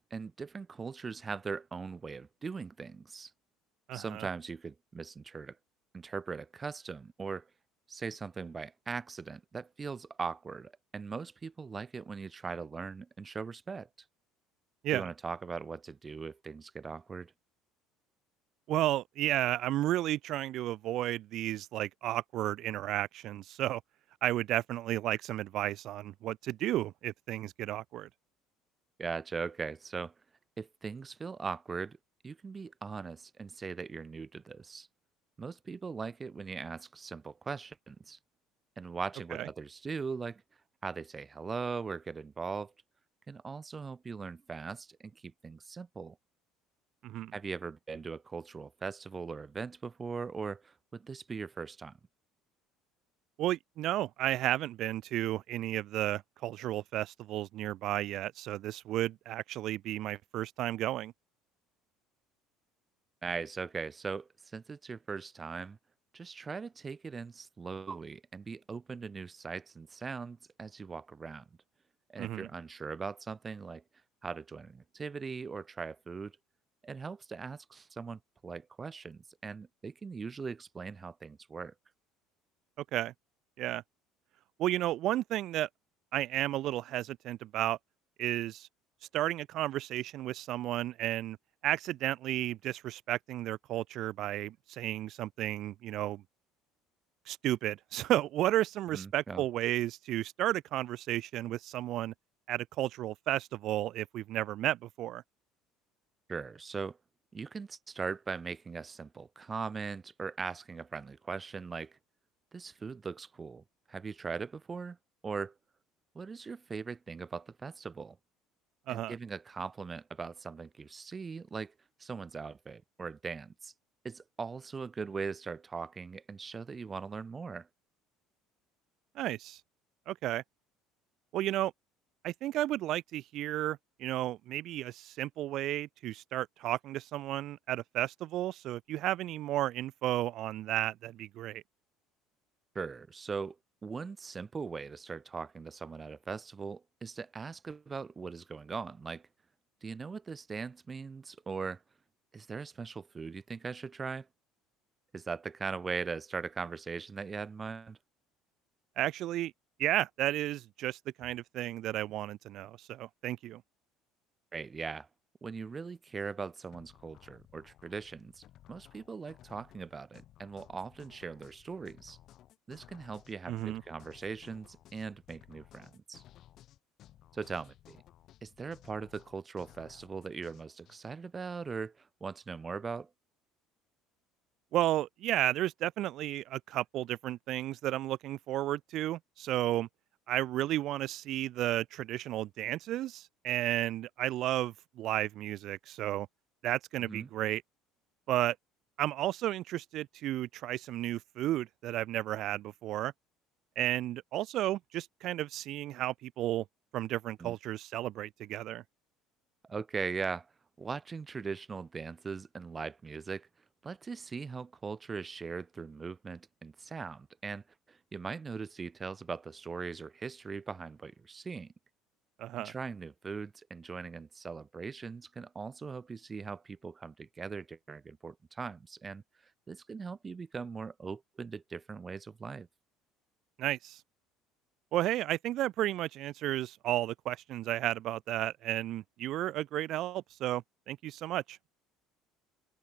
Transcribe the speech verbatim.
And different cultures have their own way of doing things. Uh-huh. Sometimes you could misinterpret interpret a custom or say something by accident that feels awkward, and most people like it when you try to learn and show respect. Do you Yeah. want to talk about what to do if things get awkward? Well, yeah, I'm really trying to avoid these like awkward interactions. So I would definitely like some advice on what to do if things get awkward. Gotcha. Okay. So if things feel awkward, you can be honest and say that you're new to this. Most people like it when you ask simple questions, and watching what Okay. others do, like how they say hello or get involved, can also help you learn fast and keep things simple. Hmm. Have you ever been to a cultural festival or event before, or would this be your first time? Well, y- no, I haven't been to any of the cultural festivals nearby yet. So this would actually be my first time going. Nice. Okay. So, since it's your first time, just try to take it in slowly and be open to new sights and sounds as you walk around. And if you're Hmm. unsure about something like how to join an activity or try a food, it helps to ask someone polite questions and they can usually explain how things work. Okay. Yeah. Well, you know, one thing that I am a little hesitant about is starting a conversation with someone and accidentally disrespecting their culture by saying something, you know, stupid. So, what are some Mhm, yeah. respectful ways to start a conversation with someone at a cultural festival if we've never met before? Sure. So you can start by making a simple comment or asking a friendly question like, "This food looks cool. Have you tried it before?" Or, "What is your favorite thing about the festival?" Uh And huh. giving a compliment about something you see, like someone's outfit or a dance, is also a good way to start talking and show that you want to learn more. Nice. Okay. Well, you know, I think I would like to hear, you know, maybe a simple way to start talking to someone at a festival. So if you have any more info on that, that'd be great. Sure. So, one simple way to start talking to someone at a festival is to ask about what is going on. Like, "Do you know what this dance means?" Or, "Is there a special food you think I should try?" Is that the kind of way to start a conversation that you had in mind? Actually, yeah, that is just the kind of thing that I wanted to know. So thank you. Great. Yeah. When you really care about someone's culture or traditions, most people like talking about it and will often share their stories. This can help you have Hmm. good conversations and make new friends. So tell me, is there a part of the cultural festival that you are most excited about or want to know more about? Well, yeah, there's definitely a couple different things that I'm looking forward to. So I really want to see the traditional dances and I love live music. So that's going to be Hmm. great. But I'm also interested to try some new food that I've never had before, and also just kind of seeing how people from different cultures celebrate together. Okay, yeah. Watching traditional dances and live music lets you see how culture is shared through movement and sound, and you might notice details about the stories or history behind what you're seeing. And Uh-huh. trying new foods and joining in celebrations can also help you see how people come together during important times, and this can help you become more open to different ways of life. Nice. Well, hey, I think that pretty much answers all the questions I had about that, and you were a great help. So thank you so much.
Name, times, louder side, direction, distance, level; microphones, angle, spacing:
voice 1, 0.0-3.3 3.9-5.6 5.9-7.5 7.9-13.9 14.9-17.3 29.0-30.1 30.6-32.0 32.2-34.9 35.4-38.2 38.8-40.4 40.8-42.7 43.3-45.0 45.2-46.2 47.3-51.9 63.2-65.8 66.1-71.5 72.1-73.8 74.2-76.3 76.8-81.7 98.9-99.4 106.3-107.0 107.3-112.0 112.5-115.0 115.2-115.5 116.2-118.2 118.9-121.7 122.0-123.7 124.0-127.7 142.8-143.6 143.8-149.2 149.8-151.8 152.3-154.3 155.1-158.0 164.5-165.1 165.4-168.4 168.7-172.2 172.7-176.2 177.3-178.0 178.4-183.1 197.1-197.3 207.4-207.6 209.7-210.5 210.8-213.5 213.8-221.7 222.6-229.2 229.7-232.7, right 5 dB, 20° right, 2.0 m, -40 dB
voice 2, 3.9-4.3 14.8-15.1 18.7-23.8 24.2-28.1 39.4-39.5 47.0-47.3 53.4-61.1 72.2-72.5 82.9-83.1 83.6-83.8 84.6-85.7 86.1-87.8 88.2-88.7 89.1-91.4 91.6-96.2 97.3-102.1 102.5-105.2 118.9-119.1 129.2-129.6 130.1-130.4 131.3-131.7 132.2-141.6 159.0-159.5 159.8-163.6 173.5-173.8 184.7-189.9 190.3-196.3 196.6-197.6 198.3-198.6 199.0-203.1 203.8-206.6 206.9-208.8 222.4-222.7 233.6-234.0 234.9-241.6, right 14 dB, 45° right, 2.2 m, -33 dB
sound 1, 166.7-181.0, left 13 dB, 45° left, 5.6 m, -58 dB
cardioid pair, 165°, 0 cm